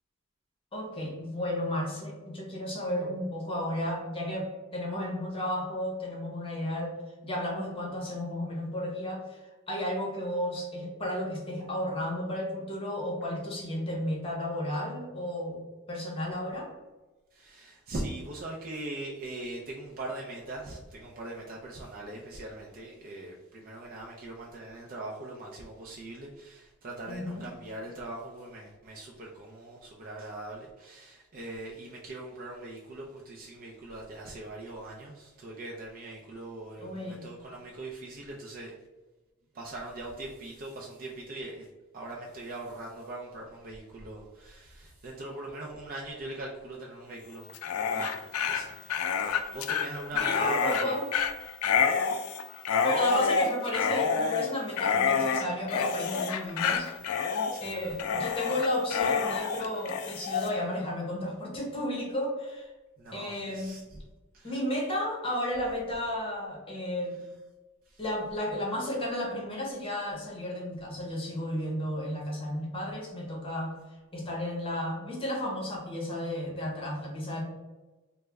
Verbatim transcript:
Ok, bueno, Marce, yo quiero saber un poco ahora, ya que tenemos el mismo trabajo, tenemos una idea, ya hablamos de cuánto hacemos más o menos por día. ¿Hay algo que vos, es para lo que estés ahorrando para el futuro o cuál es tu siguiente meta laboral o personal ahora? Sí, vos sabes que eh, tengo un par de metas, tengo un par de metas personales especialmente. Eh, primero que nada me quiero mantener en el trabajo lo máximo posible, tratar de no Ujú. cambiar el trabajo porque me, me es súper cómodo, súper agradable. Eh, y me quiero comprar un vehículo porque estoy sin vehículo ya hace varios años. Tuve que vender mi vehículo en un momento Uy, económico difícil, entonces pasaron ya un tiempito, pasó un tiempito y eh, ahora me estoy ahorrando para comprarme un vehículo. Dentro de por lo menos un año yo le calculo tener un vehículo nuevo, decente. ¿Vos tenías alguna meta laboral? perdón, perdón, Marce, que me parece, me parece una meta muy necesaria para el país en el que vivimos. Eh, yo tengo la opción, ¿verdad? Pero decido todavía manejarme con transporte público. No. Eh, Mi meta, ahora la meta, eh, la, la, la más cercana a la primera sería salir de mi casa. Yo sigo viviendo en la casa de mis padres. Me toca estar en la, ¿viste la famosa pieza de, de atrás? La pieza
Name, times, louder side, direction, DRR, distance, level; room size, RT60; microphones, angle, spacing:
voice 1, 0.7-6.9 7.2-15.6 15.9-16.7 27.1-27.4 36.8-37.2 50.2-51.1 52.8-56.9 57.6-62.7 63.1-63.8 64.4-67.2 68.0-73.7 74.1-77.4, left 1 dB, 25° left, -2 dB, 0.8 m, -33 dB
voice 2, 17.3-38.8 39.5-47.5 47.9-51.0 51.9-52.2 57.5-57.8 63.0-64.0 64.3-64.6 67.9-68.0, right 2 dB, 40° right, -2 dB, 0.4 m, -41 dB
Dog, 47.5-60.5, left 6 dB, 90° left, 0.3 m, -28 dB
3.2 x 2.0 x 3.4 m, 1.2 s
head